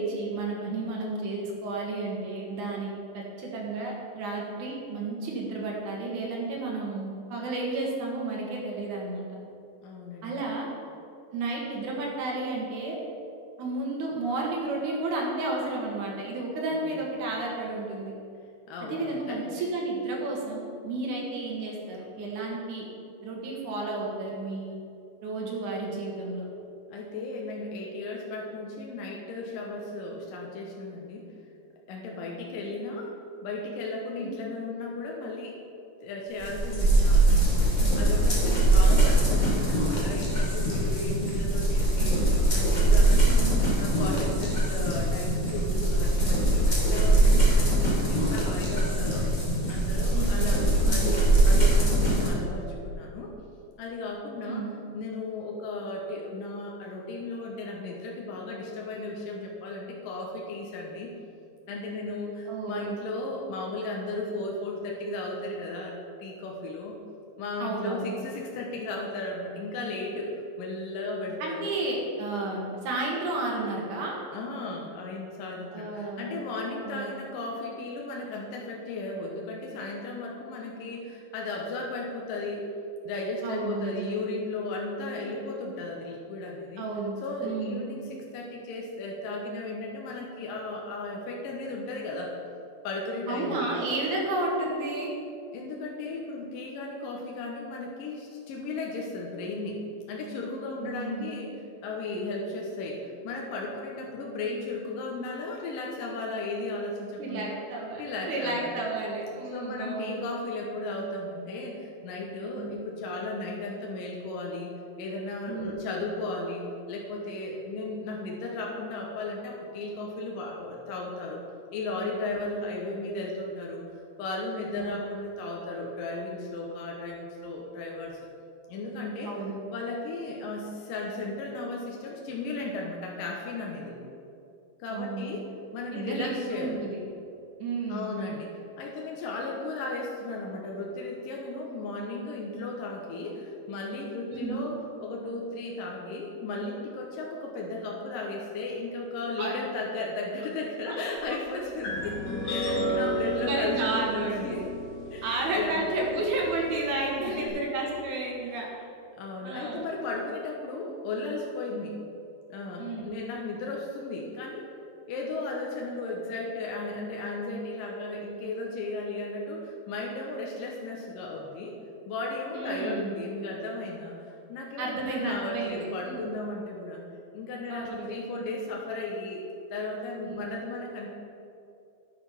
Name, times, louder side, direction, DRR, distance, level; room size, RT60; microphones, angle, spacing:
voice 1, 0.0-9.4 10.2-10.7 11.3-13.0 13.6-18.1 18.8-22.8 23.2-24.8 25.2-26.4 34.2-34.3 38.9-39.2 43.3-43.6 50.1-50.5 50.8-51.2 54.4-54.8 62.5-62.9 67.6-68.2 71.4-74.2 75.7-76.4 76.8-77.1 83.4-84.2 86.8-87.2 87.4-87.9 93.3-95.1 100.8-101.4 107.2-110.2 112.5-112.7 115.5-115.7 122.3-122.4 124.6-124.9 129.2-129.5 134.9-135.3 135.9-137.0 137.6-138.2 144.3-144.7 149.4-149.7 150.9-151.0 153.3-154.6 155.2-158.7 159.4-159.9 162.8-163.0 172.5-173.2 174.8-176.3 177.7-178.6 180.2-180.5, right 2 dB, 60° right, -2 dB, 2.9 m, -32 dB
voice 2, 9.8-10.4 16.7-16.9 18.7-19.4 26.9-31.3 31.9-33.1 33.4-35.6 36.0-43.4 43.8-50.6 50.9-53.3 53.8-54.6 54.9-61.1 61.7-65.9 66.2-67.0 67.4-71.7 74.3-82.7 83.0-86.9 87.2-92.3 92.8-93.8 95.5-99.8 100.1-101.6 101.8-107.6 108.0-108.9 109.5-114.7 115.0-121.4 121.7-123.8 124.2-128.2 128.7-129.3 129.7-134.0 134.8-135.4 135.7-136.8 137.9-138.5 138.8-152.2 152.5-154.7 155.1-155.3 155.6-156.0 157.2-157.6 158.4-158.5 159.2-162.0 162.5-164.7 165.1-171.8 172.1-177.0 177.3-179.4 179.7-181.1, left 2 dB, 70° left, -1 dB, 2.5 m, -35 dB
sound 1, 36.4-52.3, right 1 dB, 20° left, 1.1 m, -22 dB
sound 2, 151.8-157.5, equal, 50° left, 3.2 m, -33 dB
10.0 x 6.7 x 5.8 m, 2.6 s
omnidirectional pair, 4.3 m